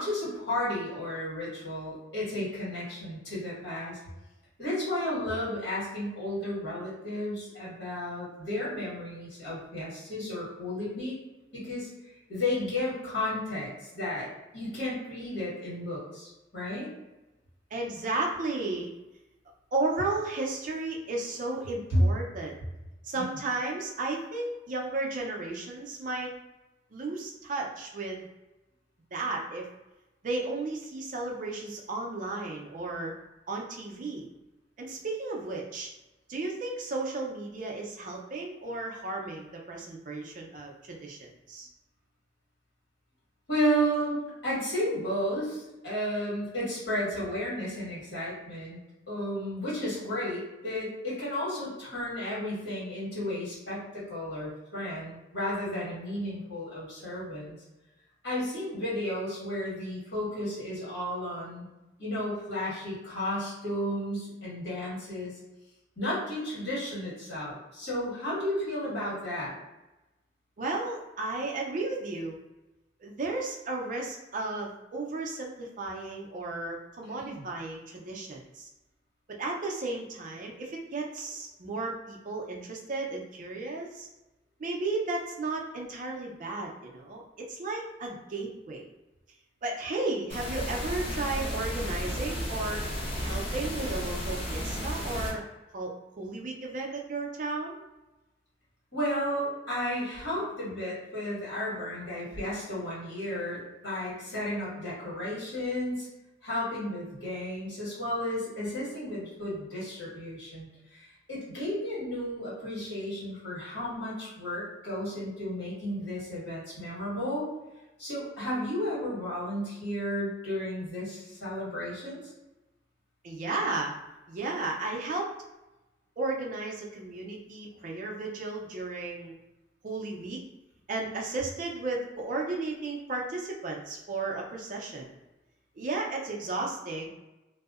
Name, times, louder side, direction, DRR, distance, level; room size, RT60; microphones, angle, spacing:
voice 1, 0.0-4.0 4.6-11.2 11.5-11.9 12.3-13.7 13.9-14.3 14.5-16.9 21.9-22.0 23.1-23.2 43.5-44.2 44.4-48.8 49.1-57.6 58.2-61.7 62.0-65.3 66.0-69.5 77.2-77.4 98.9-106.1 106.4-117.5 118.0-122.2, left 1 dB, 90° left, -8 dB, 1.5 m, -33 dB
voice 2, 17.7-18.9 19.7-22.6 23.0-26.3 26.9-28.3 29.1-29.7 30.2-33.1 33.5-34.3 34.8-35.9 36.3-41.7 70.6-72.4 73.0-78.7 79.3-84.1 84.6-88.9 89.6-92.8 93.2-95.4 95.7-97.8 123.2-123.9 124.3-125.3 126.2-129.3 129.8-130.4 130.9-135.1 135.8-137.1, right 2 dB, 45° right, -1 dB, 0.5 m, -34 dB
sound 1, 90.3-95.3, equal, 35° left, 0.7 m, -33 dB
2.6 x 2.0 x 2.3 m, 1.0 s
head